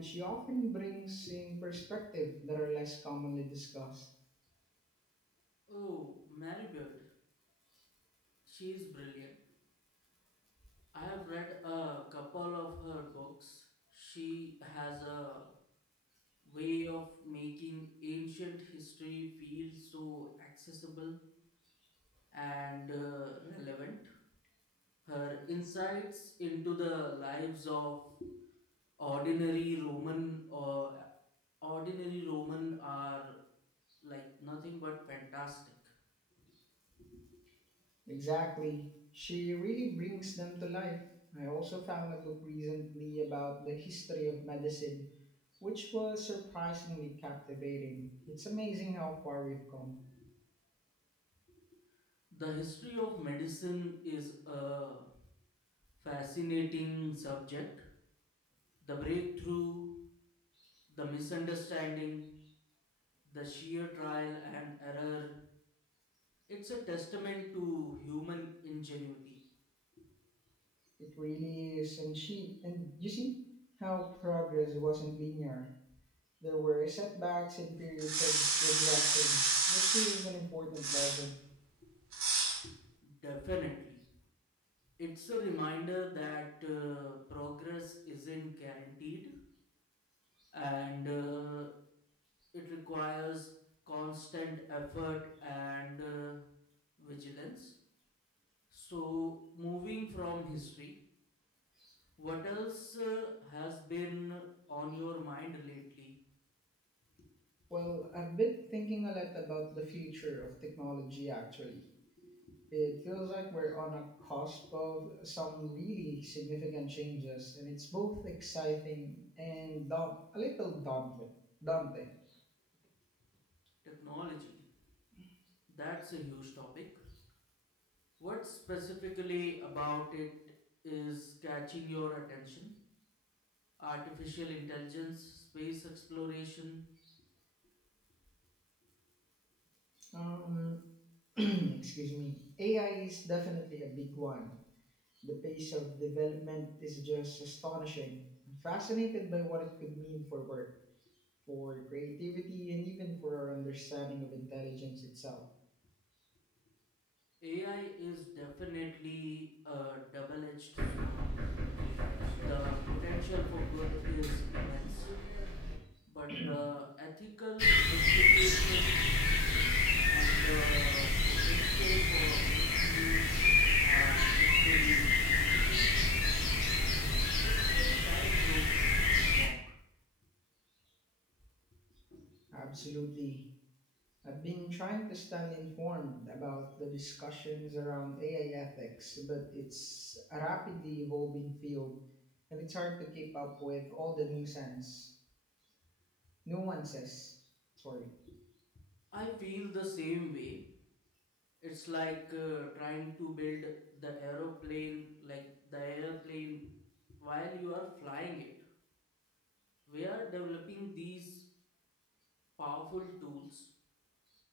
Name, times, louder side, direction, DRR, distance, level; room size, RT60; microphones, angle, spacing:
voice 1, 0.0-4.1 38.1-38.8 39.1-45.0 45.6-50.0 60.6-60.7 71.0-73.4 73.8-75.7 76.4-81.4 101.8-101.9 107.7-111.8 112.7-121.3 121.6-122.4 125.1-125.3 137.0-137.1 140.0-140.8 141.4-144.6 145.2-150.6 151.5-155.4 166.3-166.6 177.2-177.3 182.5-183.4 184.2-192.0 192.5-195.1 196.5-197.3 197.8-198.1, right 1 dB, ahead, -4 dB, 0.6 m, -40 dB
voice 2, 5.7-7.0 8.5-9.3 10.9-13.6 13.9-15.5 16.5-21.2 22.3-24.2 25.1-28.3 29.0-31.1 31.6-33.4 34.0-35.6 37.0-37.2 48.7-48.8 50.2-50.3 52.3-55.1 56.0-57.9 58.8-59.9 60.9-62.3 63.3-65.4 66.5-69.4 82.6-82.7 83.0-84.0 85.0-89.3 90.5-91.7 92.5-93.5 93.9-96.5 97.0-97.7 98.7-100.9 102.2-106.1 112.2-112.5 123.8-124.6 125.8-126.9 128.2-130.3 130.8-132.7 133.8-136.8 157.4-161.3 162.4-165.1 166.1-169.2 170.1-173.4 173.8-175.9 177.4-178.7 179.3-179.6 182.1-182.3 182.8-182.9 199.1-200.6 201.6-206.6 207.2-208.5 209.9-211.4 212.6-213.7, left 2 dB, 45° left, 0 dB, 0.5 m, -42 dB
sound 1, 78.0-80.3 80.8-81.3 82.1-82.6, right 3 dB, 85° right, 0.7 m, -31 dB
sound 2, 160.8-165.8, equal, 55° right, 1.1 m, -37 dB
sound 3, 167.6-179.5, left 3 dB, 90° left, 0.7 m, -28 dB
3.0 x 2.1 x 4.0 m, 0.69 s
head